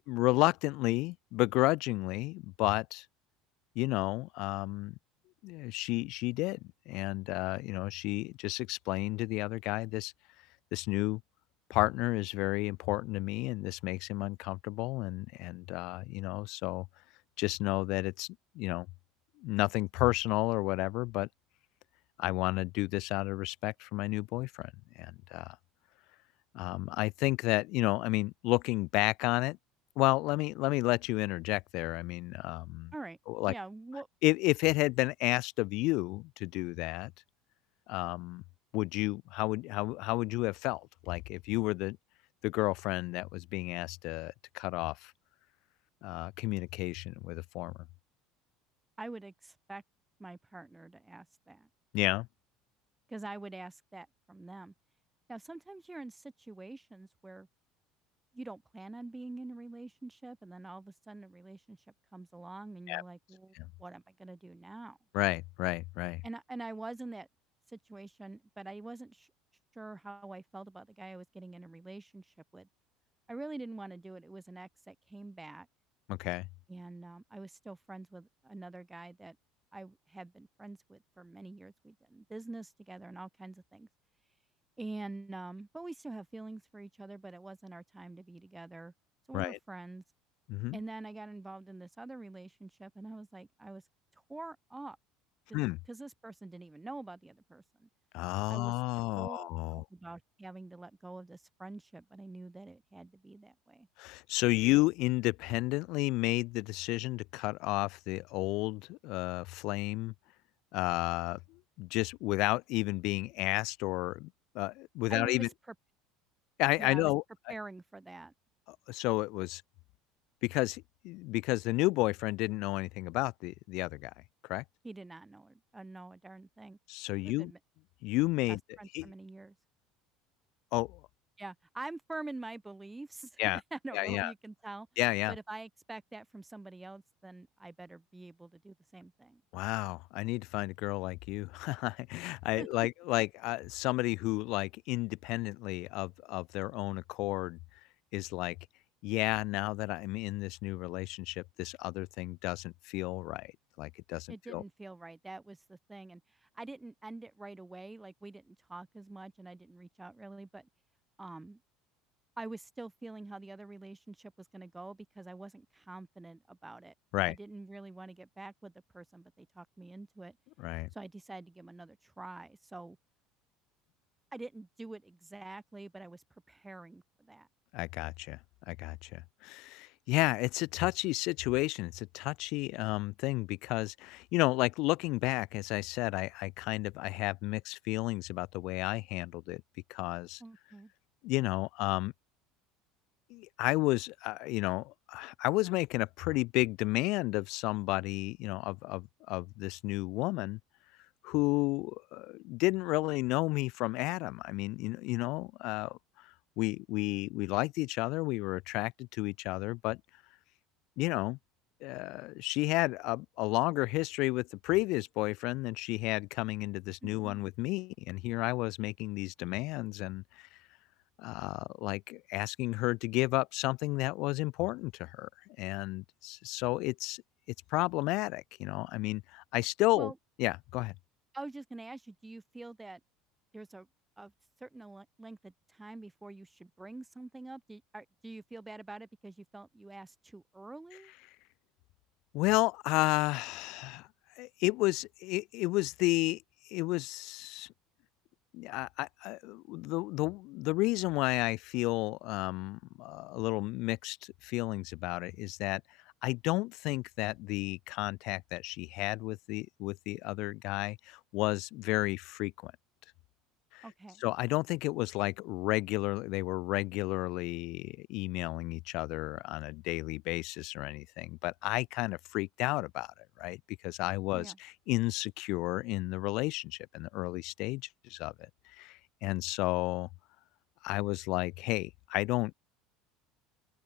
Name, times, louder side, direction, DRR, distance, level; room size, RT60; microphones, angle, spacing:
voice 1, 0.1-3.0 3.8-5.0 5.4-6.6 6.9-10.1 10.7-11.2 11.7-16.9 17.4-18.3 18.5-18.9 19.4-21.3 22.2-24.7 25.0-25.6 26.5-29.6 30.0-32.9 33.3-33.5 34.2-37.1 37.9-38.4 38.7-42.0 42.4-45.1 46.0-47.7 51.9-52.3 62.9-63.0 63.5-63.7 65.1-66.2 76.1-76.5 89.3-89.6 90.5-90.8 95.5-95.8 98.1-99.8 104.0-110.1 110.7-111.4 111.8-114.3 114.5-115.5 116.6-117.2 118.9-119.6 120.4-124.1 124.5-124.6 126.9-127.5 128.0-128.6 128.9-129.1 130.7-131.0 133.4-133.6 133.9-134.3 135.0-135.4 139.5-147.6 148.1-148.6 149.0-153.5 153.8-154.6 167.1-167.4 170.6-170.9 177.7-178.4 178.7-189.6 189.9-190.4 191.2-192.1 193.3-200.6 201.2-206.0 206.6-210.0 211.0-211.4 211.8-220.5 221.2-225.3 225.6-227.2 227.7-230.1 230.4-230.9 242.3-244.1 244.4-246.4 246.7-247.7 248.5-255.8 256.2-262.7 263.7-263.8 264.2-273.6 273.8-280.1 280.8-282.5, left 22 dB, 65° left, 0.6 m, -32 dB
voice 2, 33.5-34.1 49.0-49.8 50.2-51.7 53.1-54.7 55.3-57.5 58.3-61.8 62.1-65.0 66.2-67.3 67.7-69.3 69.7-72.7 73.3-75.7 76.7-79.4 79.7-83.9 84.8-88.9 89.3-90.0 90.7-93.8 94.3-95.0 95.5-95.6 95.9-97.9 98.5-103.9 115.1-115.5 116.8-117.1 117.5-118.3 124.8-126.8 127.2-127.6 128.5-129.6 131.4-134.9 135.3-139.4 142.6-142.7 154.3-160.7 161.2-161.6 162.4-166.9 167.3-170.4 170.9-173.0 174.3-177.5 190.4-190.9 217.0-217.5 230.0-230.2 231.3-233.0 233.5-233.9 234.2-234.3 234.6-241.1 263.8-264.2 274.3-274.6, right 2 dB, 10° right, 2.3 m, -46 dB
open air
supercardioid pair, 90°, 0 cm